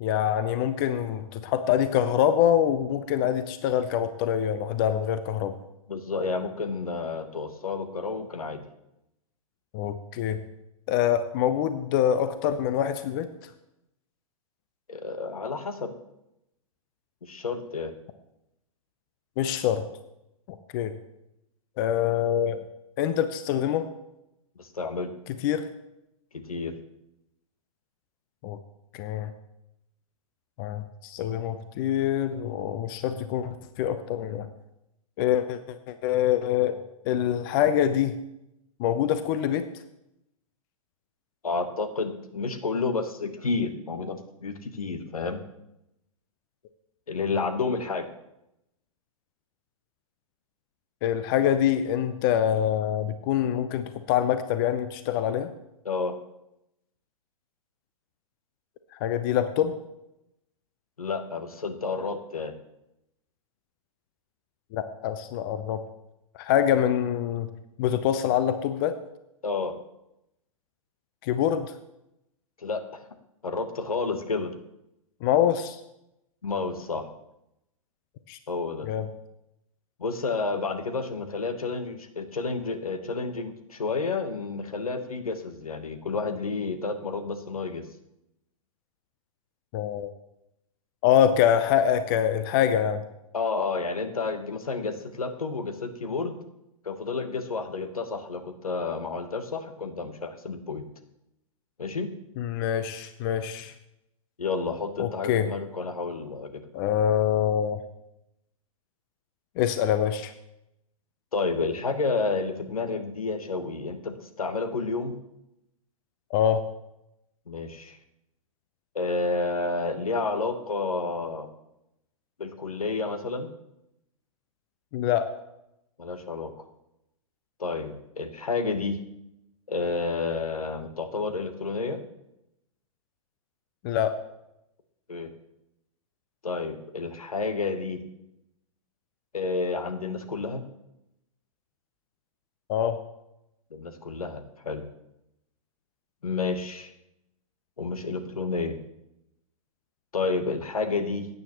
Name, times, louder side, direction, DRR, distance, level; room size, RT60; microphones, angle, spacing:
voice 1, 0.0-5.5 9.7-10.4 10.9-13.5 19.4-19.9 20.5-20.9 21.8-22.6 23.0-23.9 25.4-25.7 28.4-28.6 28.9-29.3 30.6-34.5 35.2-36.8 37.1-38.2 38.8-39.7 51.0-55.5 58.9-59.7 64.7-65.8 66.3-67.5 67.8-69.0 71.2-71.7 75.2-75.8 78.3-78.4 78.8-79.1 89.7-90.1 91.0-93.0 102.4-103.7 105.0-105.5 106.7-107.8 109.6-110.3 116.3-116.6 124.9-125.3 133.8-134.2 142.7-143.0, left 10 dB, 40° left, 11 dB, 0.6 m, -25 dB
voice 2, 5.9-8.6 14.9-15.9 17.2-17.9 24.6-25.1 26.3-26.7 41.4-45.4 47.1-48.1 55.8-56.2 61.0-62.5 69.4-69.7 72.6-73.0 73.4-74.5 76.4-77.1 78.5-78.9 80.0-87.8 93.3-96.4 96.8-100.8 101.8-102.1 104.4-106.6 111.3-115.2 117.5-118.0 118.9-121.5 122.4-123.5 126.0-126.5 127.6-129.0 129.7-132.0 135.1-135.3 136.4-138.0 139.3-140.6 143.7-144.8 146.2-146.9 147.8-148.8 150.1-151.3, left 4 dB, 75° left, 9 dB, 1.1 m, -30 dB
15.5 x 9.4 x 3.0 m, 0.85 s
figure-of-eight pair, 110°, 18 cm